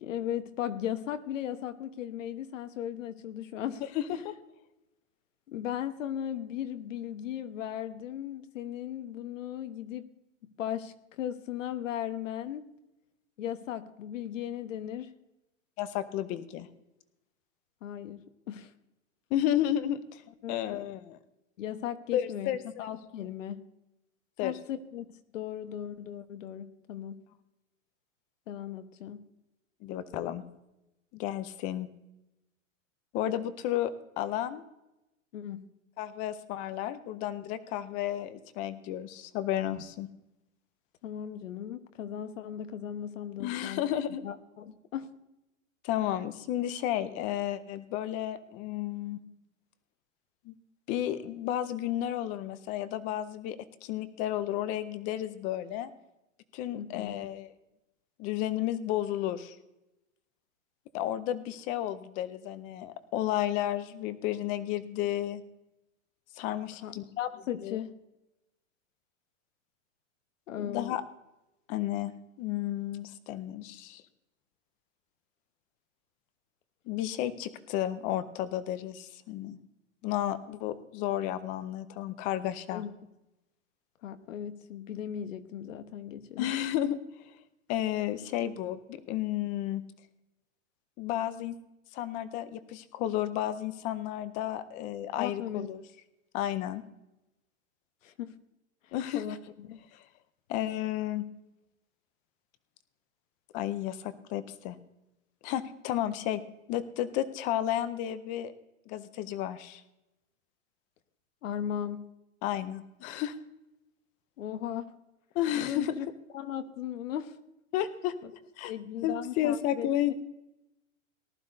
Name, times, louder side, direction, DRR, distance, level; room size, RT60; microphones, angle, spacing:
voice 1, 0.0-3.8 4.2-4.3 5.5-10.1 10.4-12.6 13.4-15.1 17.8-18.2 18.5-18.7 20.4-20.8 21.6-22.5 22.8-23.6 24.4-25.1 25.3-27.2 28.5-29.2 35.3-35.6 41.0-43.8 44.2-45.1 56.7-57.1 66.8-68.0 70.5-71.0 82.7-82.9 84.0-86.5 95.2-95.7 98.0-98.4 99.1-99.8 111.4-112.1 114.4-115.0 115.5-116.1 116.3-117.3 118.7-119.9, left 10 dB, 70° left, 10 dB, 1.2 m, -37 dB
voice 2, 4.0-4.4 15.8-16.7 19.3-20.2 20.5-21.2 22.1-22.9 24.4-24.6 29.8-30.4 31.1-31.9 33.1-34.6 36.0-40.1 43.4-44.2 45.8-49.2 50.5-50.6 50.9-55.9 56.5-57.5 58.2-59.6 60.9-65.4 66.4-67.1 67.6-67.8 70.6-71.0 71.7-72.1 72.4-74.0 76.9-79.6 80.0-82.8 86.4-87.3 87.7-89.8 91.0-91.6 91.9-95.8 96.3-96.8 98.9-99.4 99.9-100.0 100.5-101.2 103.5-104.8 105.4-106.4 106.7-108.5 108.9-109.8 112.4-113.4 115.3-115.9 117.7-118.2 118.6-118.7 119.0-120.1, left 12 dB, 20° left, 14 dB, 0.5 m, -32 dB
19.0 x 11.5 x 2.7 m, 0.93 s
hypercardioid pair, 145°, 39 cm